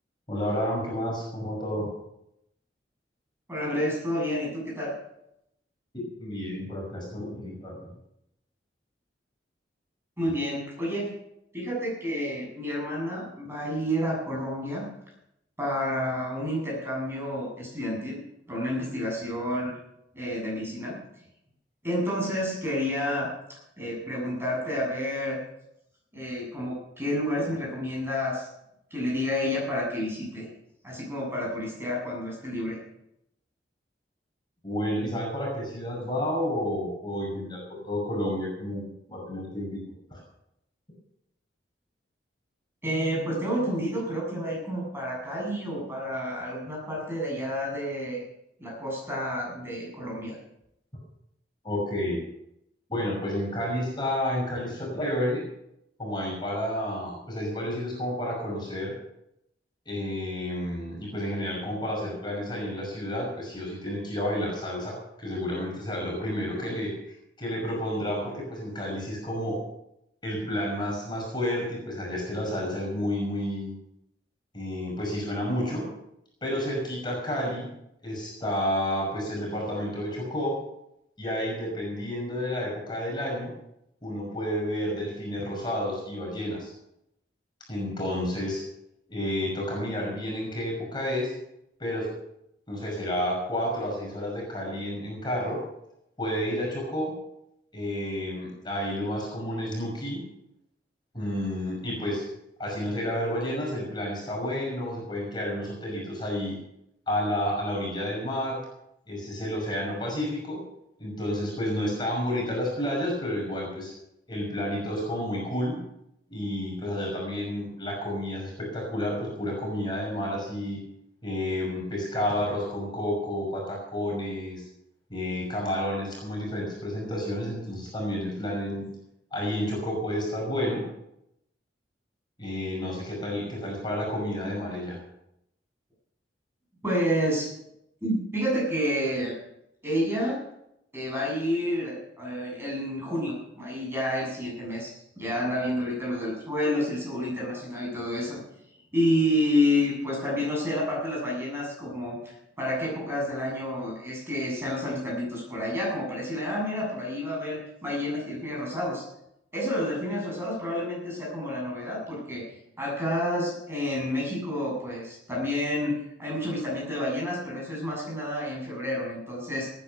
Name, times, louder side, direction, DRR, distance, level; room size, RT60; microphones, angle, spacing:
voice 1, 0.3-1.9 5.9-7.9 34.6-39.8 40.1-40.2 51.6-52.2 52.9-55.4 56.0-58.9 59.9-69.6 70.2-73.7 74.5-75.9 76.4-77.7 78.0-80.6 81.2-83.5 84.0-86.7 87.7-88.6 89.1-91.3 91.8-92.1 92.7-95.6 96.2-97.2 97.7-100.3 101.1-102.3 102.6-106.6 107.1-108.7 109.1-110.6 111.0-113.9 114.3-115.8 116.3-120.8 121.2-124.7 125.1-128.9 129.3-130.9 132.4-135.0, left 1 dB, 25° left, -2 dB, 5.8 m, -30 dB
voice 2, 3.5-4.9 10.2-11.1 11.5-14.8 15.6-18.2 18.5-19.7 20.1-21.0 21.8-25.4 26.1-28.5 28.9-30.5 30.8-32.8 42.8-48.2 48.6-50.3 136.8-137.5 138.0-139.3 139.8-140.4 140.9-148.4 148.9-159.0 159.5-162.5 162.8-169.7, equal, 15° right, -3 dB, 7.9 m, -29 dB
19.5 x 9.9 x 5.8 m, 0.80 s
head